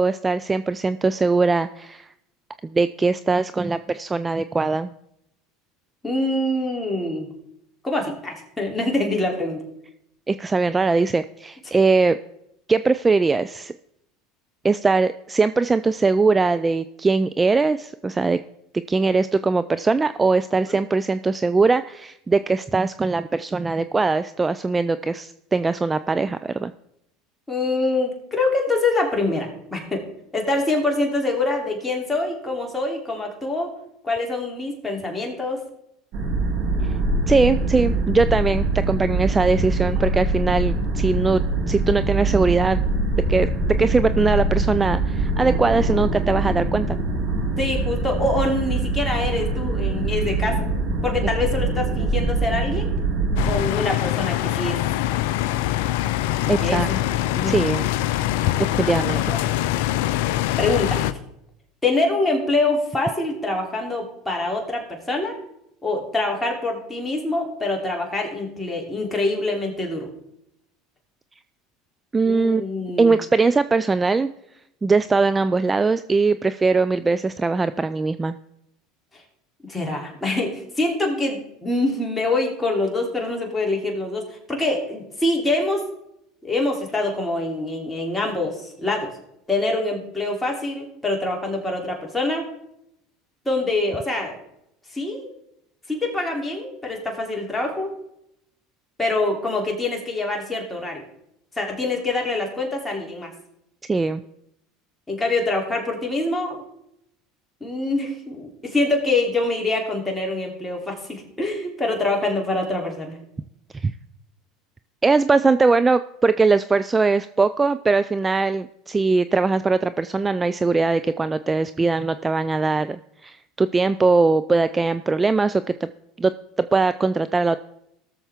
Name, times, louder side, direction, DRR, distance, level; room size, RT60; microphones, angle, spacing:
voice 1, 0.0-2.1 2.6-4.9 10.3-12.2 12.7-13.7 14.6-18.4 18.9-26.7 37.3-41.4 41.7-42.8 43.3-47.0 56.5-56.9 57.5-57.9 58.6-59.2 72.1-72.6 73.0-74.3 74.8-78.4 103.9-104.2 113.8-113.9 115.0-125.9 126.2-127.6, right 4 dB, 20° right, 13 dB, 0.4 m, -21 dB
voice 2, 6.0-7.3 7.8-9.6 20.7-20.8 27.5-30.1 30.3-33.7 34.0-35.6 47.6-50.7 51.0-52.9 53.4-54.8 56.4-57.0 57.3-57.7 58.4-58.5 58.9-59.2 60.6-61.2 61.8-65.4 65.8-70.1 72.2-73.1 79.6-85.8 86.4-89.1 89.5-92.5 93.4-94.3 94.9-95.3 95.9-97.9 99.0-101.0 101.6-103.3 105.1-106.6 107.6-113.2, left 2 dB, 15° left, 0 dB, 3.1 m, -25 dB
sound 1, 36.1-53.6, right 2 dB, 60° right, 2.3 m, -23 dB
sound 2, 53.4-61.1, left 14 dB, 70° left, 0.5 m, -23 dB
18.0 x 7.0 x 3.6 m, 0.79 s
hypercardioid pair, 80°, 0 cm